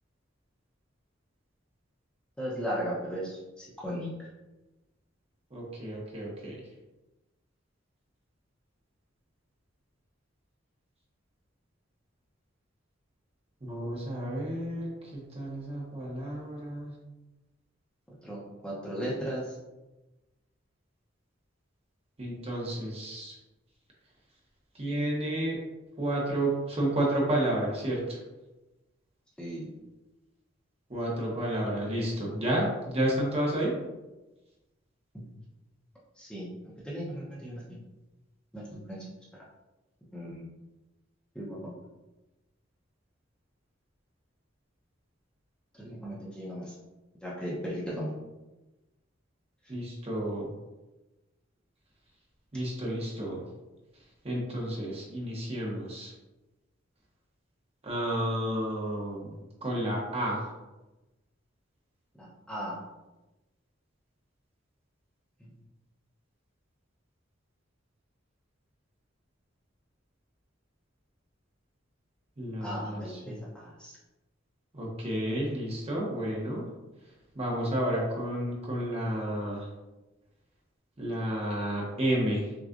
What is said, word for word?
Esa es larga, pero es, es icónica. Ok, ok, ok. Vamos a ver qué tal esa palabra. Cuatro, cuatro letras. Entonces, tiene cuatro, son cuatro palabras, ¿cierto? Sí. Cuatro palabras, listo. ¿Ya? ¿Ya están todas ahí? Sí. Aunque técnicamente hay una que me sorprende. Espera. Mm, firma papá. Técnicamente aquí hay una más. Ya que verifique el nombre. Listo, listo, listo. Entonces, iniciemos. Ah, con la A. La A. A. La S. Empieza A. Ok, listo. Bueno, vamos ahora con, con la, la M.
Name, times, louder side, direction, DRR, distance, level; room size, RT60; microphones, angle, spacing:
voice 1, 2.4-4.3 18.2-19.6 29.4-29.7 35.1-35.2 36.2-37.6 38.5-39.1 40.1-40.5 41.3-41.6 45.7-46.7 47.2-48.1 62.2-62.8 65.4-65.5 72.6-74.0, equal, 5° left, -6 dB, 0.8 m, -36 dB
voice 2, 5.5-6.6 13.6-17.0 22.2-23.4 24.7-25.6 26.0-28.2 30.9-33.8 49.7-50.5 52.5-53.4 54.2-56.1 57.8-59.4 59.6-60.5 72.4-73.4 74.7-76.6 77.3-79.7 81.0-82.5, right 1 dB, 30° right, -3 dB, 1.0 m, -31 dB
6.0 x 2.4 x 2.5 m, 1.1 s
head